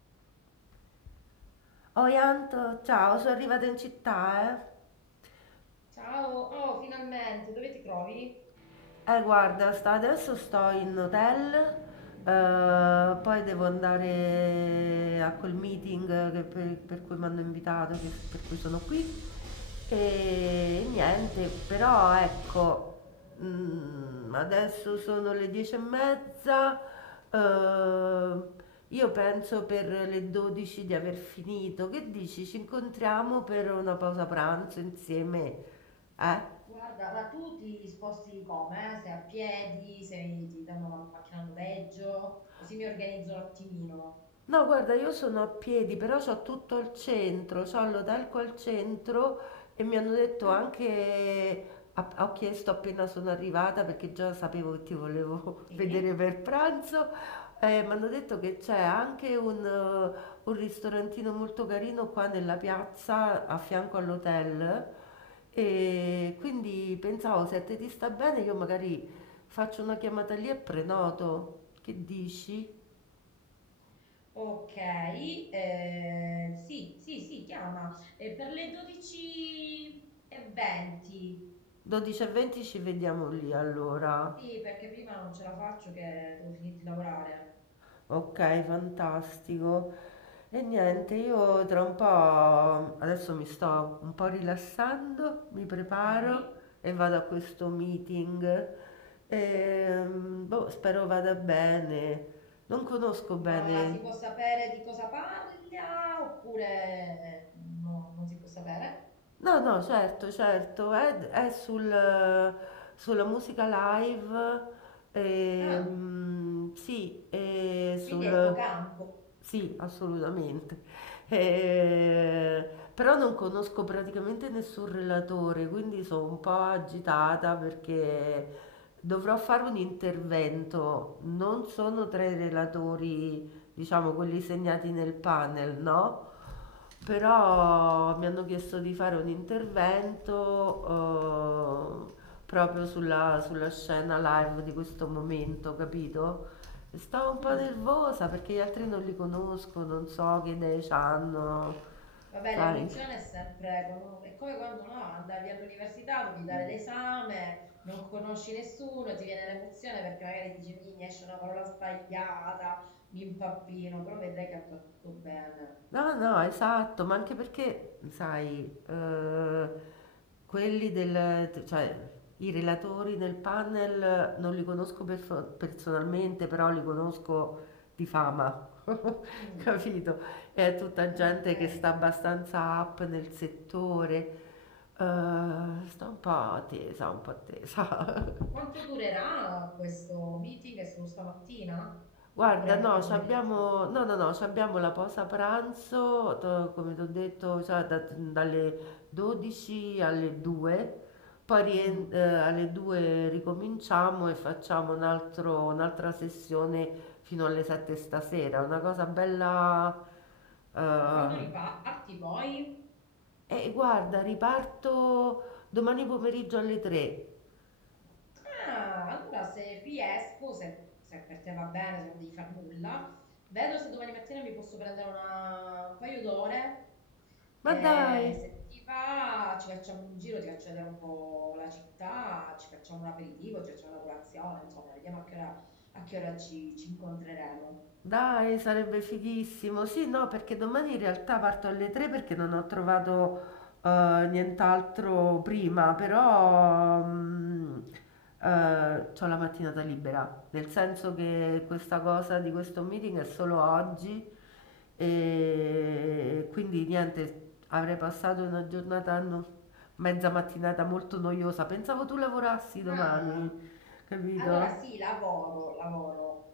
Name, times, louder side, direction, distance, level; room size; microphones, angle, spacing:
voice 1, 2.0-4.7 9.1-22.9 23.4-28.5 28.9-35.6 36.2-36.6 44.5-71.5 71.9-72.7 81.9-84.4 88.1-96.5 96.8-102.3 102.7-104.0 109.4-118.5 119.5-133.5 133.8-151.8 152.6-152.9 165.9-169.8 170.5-172.1 172.4-177.6 178.0-184.7 185.0-188.5 192.4-210.1 210.7-211.5 213.5-217.2 227.6-228.4 238.0-247.9 248.4-254.3 255.0-257.4 257.7-259.5 259.8-263.5 263.9-264.7, left 6 dB, 70° left, 0.3 m, -29 dB
voice 2, 5.9-8.3 36.7-44.1 50.4-50.6 55.7-56.1 66.4-66.5 74.3-80.0 80.3-81.4 84.4-87.4 95.8-96.5 103.4-109.0 115.6-115.9 118.1-118.9 130.1-130.3 147.4-147.8 152.3-157.6 157.8-165.7 179.3-179.7 181.1-181.8 188.5-191.9 192.6-193.2 193.5-193.6 201.8-202.0 211.1-212.7 218.4-220.7 221.1-223.1 223.5-226.7 227.6-235.6 235.9-237.8 262.8-263.5 264.4-266.3, left 2 dB, 35° left, 0.6 m, -38 dB
sound 1, 8.5-17.0 17.9-22.6, equal, 35° right, 1.4 m, -44 dB
sound 2, 9.7-24.7, left 1 dB, 10° left, 1.0 m, -52 dB
footsteps on wood with pant legs rubbing, 136.2-153.2, right 1 dB, 70° right, 0.5 m, -51 dB
6.9 x 2.5 x 3.0 m
head